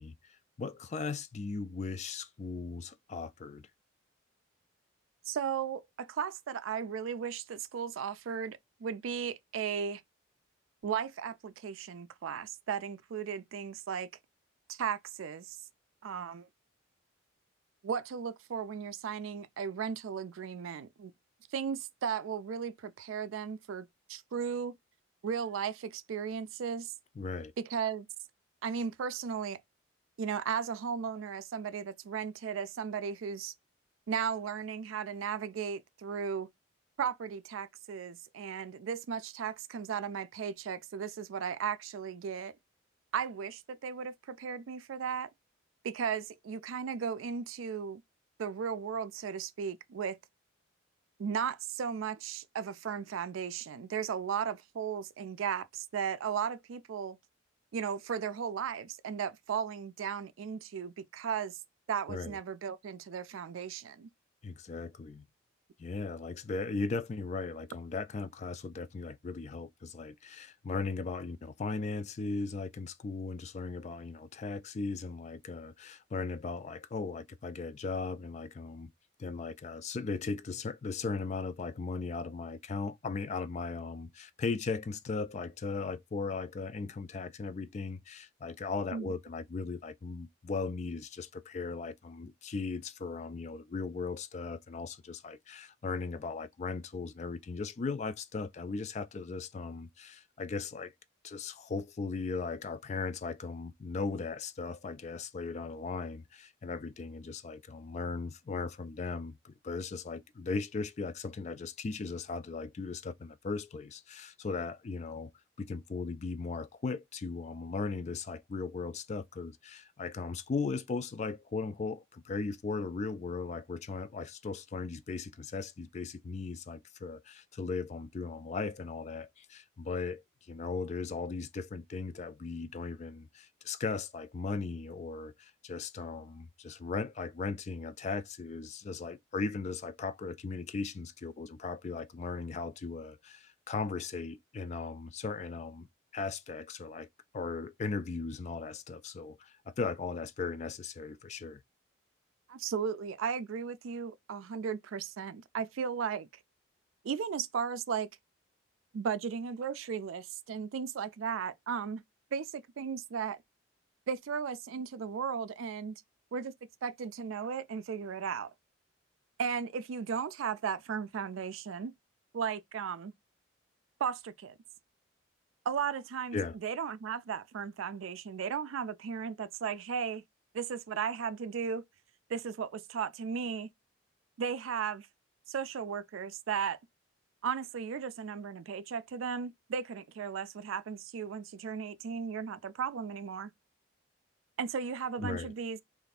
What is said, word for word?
What class do you wish schools offered? So, a class that I really wish that schools offered would be a life application class that included things like taxes, um, what to look for when you're signing a rental agreement, w- things that will really prepare them for true real life experiences. Right. Because, I mean, personally, you know, as a homeowner, as somebody that's rented, as somebody who's now learning how to navigate through property taxes and this much tax comes out of my paycheck, so this is what I actually get. I wish that they would have prepared me for that because you kind of go into the real world, so to speak, with not so much of a firm foundation. There's a lot of holes and gaps that a lot of people, you know, for their whole lives end up falling down into because that was Right. never built into their foundation. Exactly. Yeah, like so that you're definitely right. Like um that kind of class will definitely like really help because like learning about, you know, finances like in school and just learning about, you know, taxes and like uh learning about like, oh, like if I get a job and like um then like uh cer- they take the, cer- the certain amount of like money out of my account, I mean out of my um paycheck and stuff, like to like for like uh, income tax and everything. Like all that Mm. work and like really like m- well needed to just prepare like um kids for um you know the real world stuff and also just like learning about like rentals and everything, just real life stuff that we just have to just um I guess like just hopefully like our parents like um know that stuff, I guess, later down the line and everything and just like um learn learn from them. But, but it's just like they sh- there should be like something that just teaches us how to like do this stuff in the first place so that you know we can fully be more equipped to um learning this like real world stuff because like um school is supposed to like quote unquote prepare you for the real world, like we're trying like supposed to learn these basic necessities, basic needs like for to live on through on life and all that. But you know there's all these different things that we don't even discuss like money or just um just rent like renting and taxes, just like or even just like proper communication skills and properly like learning how to uh conversate in um certain um aspects or like or interviews and all that stuff. So I feel like all that's very necessary for sure. Absolutely. I agree with you a hundred percent. I feel like even as far as like budgeting a grocery list and things like that, um, basic things that they throw us into the world and we're just expected to know it and figure it out. And if you don't have that firm foundation, like um, foster kids, a lot of times Yeah. they don't have that firm foundation. They don't have a parent that's like, hey, this is what I had to do. This is what was taught to me. They have social workers that honestly, you're just a number and a paycheck to them. They couldn't care less what happens to you once you turn eighteen. You're not their problem anymore. And so you have a bunch of Right. these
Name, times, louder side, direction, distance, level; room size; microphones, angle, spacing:
voice 1, 0.0-3.7 27.2-27.5 62.1-62.4 64.4-65.3 65.8-78.9 79.2-100.9 101.2-115.3 115.6-145.9 146.1-147.1 147.3-151.6 176.3-176.6 195.2-195.5, left 4 dB, 35° left, 0.3 m, -37 dB
voice 2, 5.3-10.0 10.8-14.1 14.7-15.6 16.0-16.5 17.8-21.1 21.5-24.8 25.2-26.9 27.6-28.1 28.6-29.6 30.2-33.5 34.1-36.5 37.0-42.5 43.1-45.3 45.8-48.0 48.4-50.2 51.2-57.2 57.7-61.6 61.9-64.1 88.9-89.1 152.5-156.3 157.0-158.1 158.9-162.0 162.3-163.4 164.1-165.9 166.3-166.5 166.8-168.5 169.4-171.9 172.3-173.1 174.0-174.5 175.7-180.2 180.5-181.8 182.3-183.7 184.4-185.1 185.5-186.8 187.4-193.5 194.6-195.8, right 7 dB, 90° right, 0.4 m, -35 dB
3.3 x 2.5 x 3.9 m
head